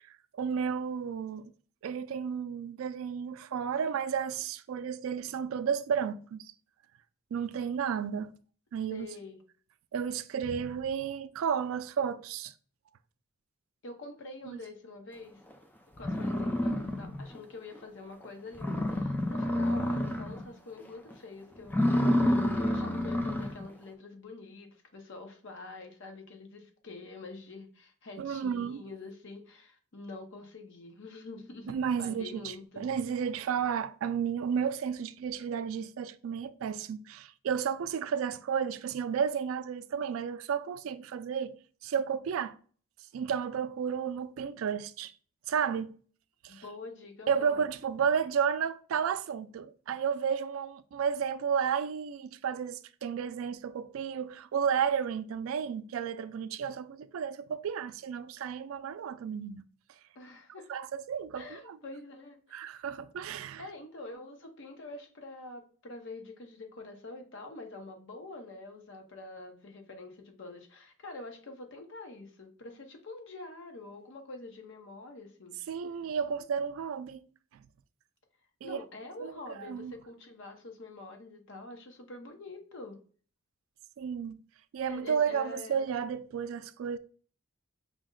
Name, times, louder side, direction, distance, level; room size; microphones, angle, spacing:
voice 1, 0.1-1.5 1.8-6.5 7.3-8.3 8.7-9.1 9.9-12.5 14.5-14.6 28.2-28.8 31.7-41.6 41.8-42.5 43.1-45.1 45.5-45.9 46.4-46.6 47.3-59.6 60.7-61.8 62.5-63.6 75.7-77.3 78.6-78.8 79.2-79.3 79.6-79.9 84.0-84.4 84.7-87.0, right 7 dB, 70° right, 0.3 m, -32 dB
voice 2, 8.9-9.4 13.8-15.4 16.0-32.9 46.5-47.6 60.1-60.7 61.3-62.8 63.6-75.6 78.6-83.0 84.9-85.9, left 2 dB, 60° left, 0.8 m, -46 dB
sound 1, 15.5-15.6 16.0-17.4 17.8-17.9 18.2-18.3 18.5-20.5 20.8-21.1 21.6-23.6, left 1 dB, 10° left, 0.4 m, -29 dB
5.0 x 2.1 x 3.7 m
head